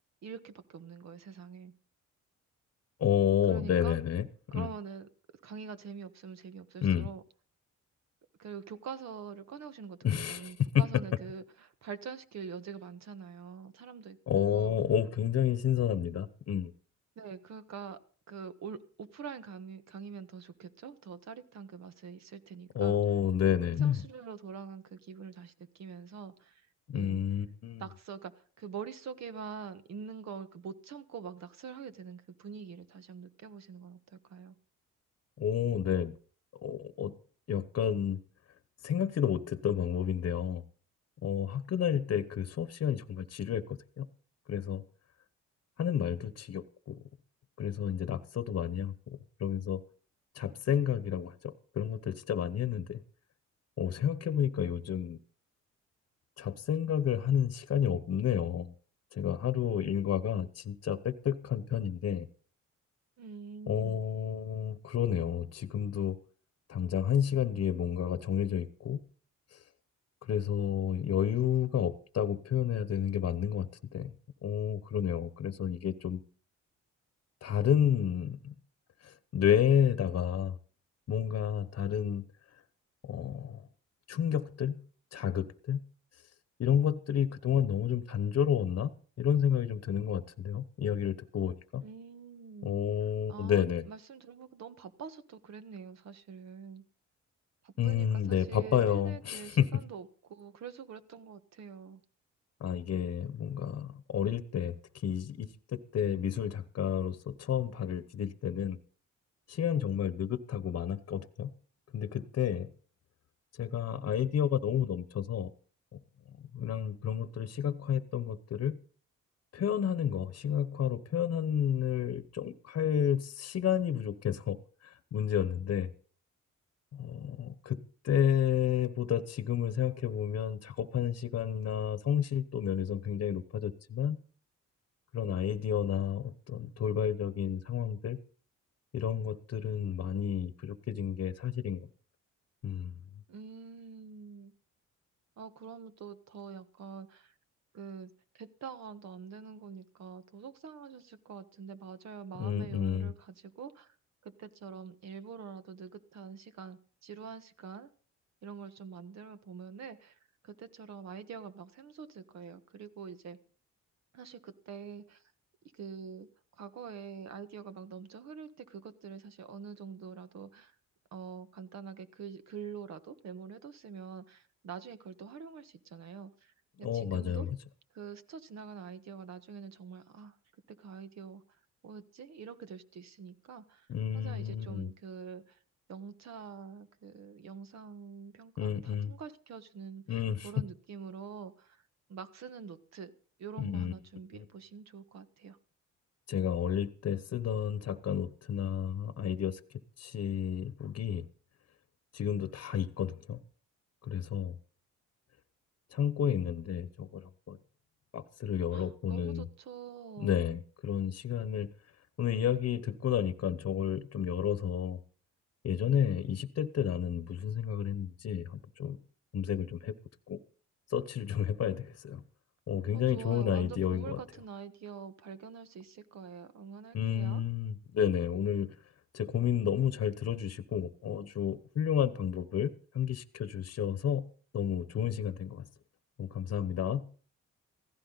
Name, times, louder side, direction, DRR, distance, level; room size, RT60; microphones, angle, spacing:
voice 1, 0.2-1.7 3.5-4.0 4.5-5.1 5.4-7.2 8.4-14.8 17.2-18.0 18.3-23.0 23.8-26.7 26.9-27.2 27.8-34.6 63.2-64.1 91.8-92.8 93.3-96.8 97.6-102.0 143.3-144.5 145.4-147.3 147.7-153.9 154.2-157.9 158.4-160.2 160.4-163.4 164.1-165.2 165.7-166.3 166.6-170.7 171.1-176.5 176.8-177.5 177.9-180.4 180.7-181.4 181.8-183.9 184.1-185.6 185.9-191.8 192.1-193.1 193.4-195.6 208.7-210.4 222.9-227.4, right 6 dB, 60° right, 11 dB, 1.5 m, -45 dB
voice 2, 3.0-4.3 4.5-4.7 6.8-7.1 10.0-10.5 14.3-16.7 22.7-24.0 26.9-27.8 35.4-36.1 36.6-37.1 37.5-38.2 38.8-40.6 41.2-44.1 44.5-44.8 45.8-47.0 47.6-49.8 50.3-53.0 53.8-55.2 56.4-58.7 59.1-62.3 63.7-66.2 66.7-69.0 69.5-69.6 70.2-74.1 74.4-76.2 77.4-78.5 79.0-80.6 81.1-82.2 83.0-83.7 84.1-84.8 85.1-85.8 86.6-88.9 89.2-91.8 92.6-93.8 97.8-99.7 102.6-108.8 109.5-111.5 111.9-112.7 113.6-115.5 116.5-118.8 119.5-124.6 124.8-125.9 126.9-134.2 135.1-138.2 138.9-141.9 142.6-142.9 152.4-153.1 176.8-177.6 183.9-184.9 188.6-189.1 190.1-190.5 193.6-193.9 194.3-194.4 196.3-199.6 200.0-201.3 202.1-203.4 204.0-204.5 205.9-207.6 208.1-209.5 210.2-211.7 212.2-215.0 215.6-219.0 219.3-219.9 220.3-220.4 220.9-222.2 222.7-224.2 226.9-228.7 229.1-234.2 234.5-235.6 236.2-237.0, left 9 dB, 55° left, 13 dB, 1.1 m, -31 dB
16.0 x 16.0 x 4.0 m, 0.43 s
cardioid pair, 90°, 30 cm